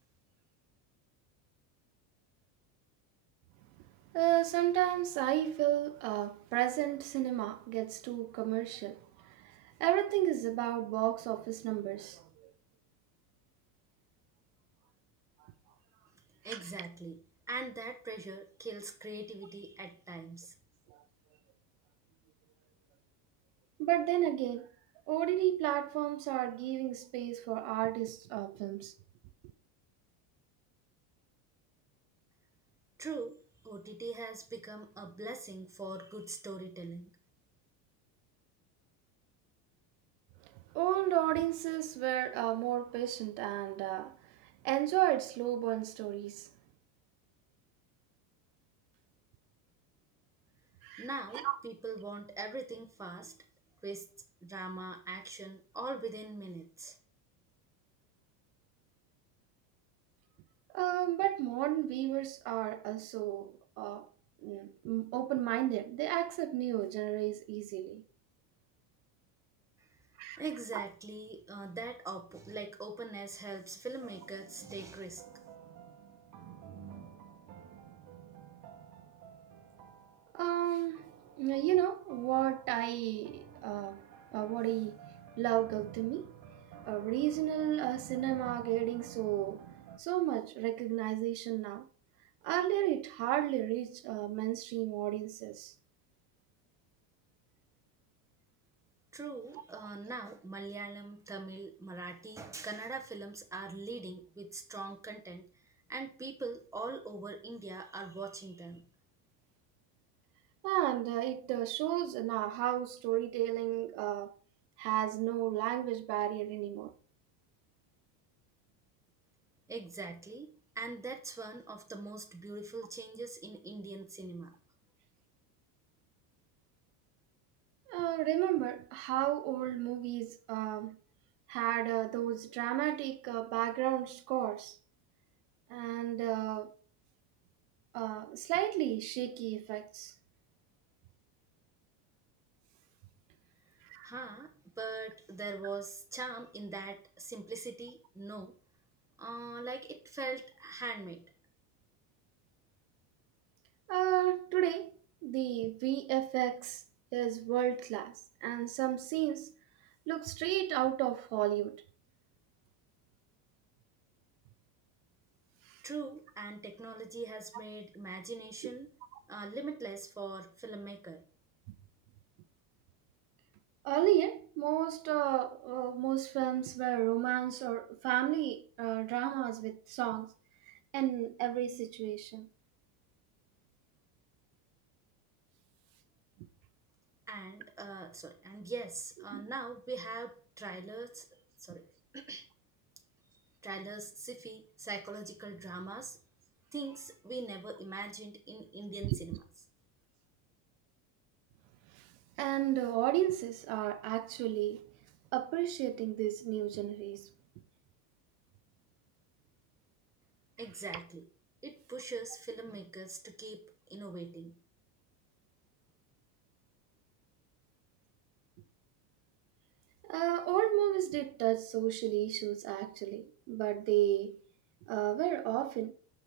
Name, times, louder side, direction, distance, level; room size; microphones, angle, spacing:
voice 1, 4.1-12.5 16.4-16.6 23.8-24.7 25.1-28.9 40.7-44.2 44.6-46.5 50.8-51.1 51.3-51.6 60.7-64.1 64.4-68.0 70.2-70.4 70.7-70.8 80.3-81.1 81.4-84.0 84.3-85.0 85.4-86.3 86.8-89.6 90.0-91.9 92.4-95.7 110.6-114.3 114.8-116.9 127.9-131.0 131.5-134.8 135.7-136.7 137.9-140.1 143.8-144.1 153.9-154.9 155.2-156.8 157.1-159.5 160.1-161.8 165.7-165.8 173.8-180.3 180.7-182.5 189.3-189.5 199.0-199.2 201.9-202.1 202.4-204.8 205.3-207.3 220.0-224.4 224.9-225.9, right 15 dB, 65° right, 0.7 m, -32 dB
voice 2, 16.4-17.2 17.5-20.5 33.0-33.4 33.6-37.1 51.0-53.3 53.8-54.1 54.4-57.0 70.4-75.2 99.1-105.5 105.9-108.8 119.7-124.5 144.0-148.6 149.2-151.3 165.8-168.9 169.3-171.2 187.3-191.9 192.1-192.4 193.6-196.2 196.7-199.4 210.6-211.3 211.6-213.6 213.9-214.6, right 3 dB, 5° right, 1.1 m, -42 dB
sound 1, 72.9-73.4 74.0-90.0, right 9 dB, 45° right, 1.3 m, -52 dB
6.2 x 6.0 x 4.7 m
supercardioid pair, 125°, 48 cm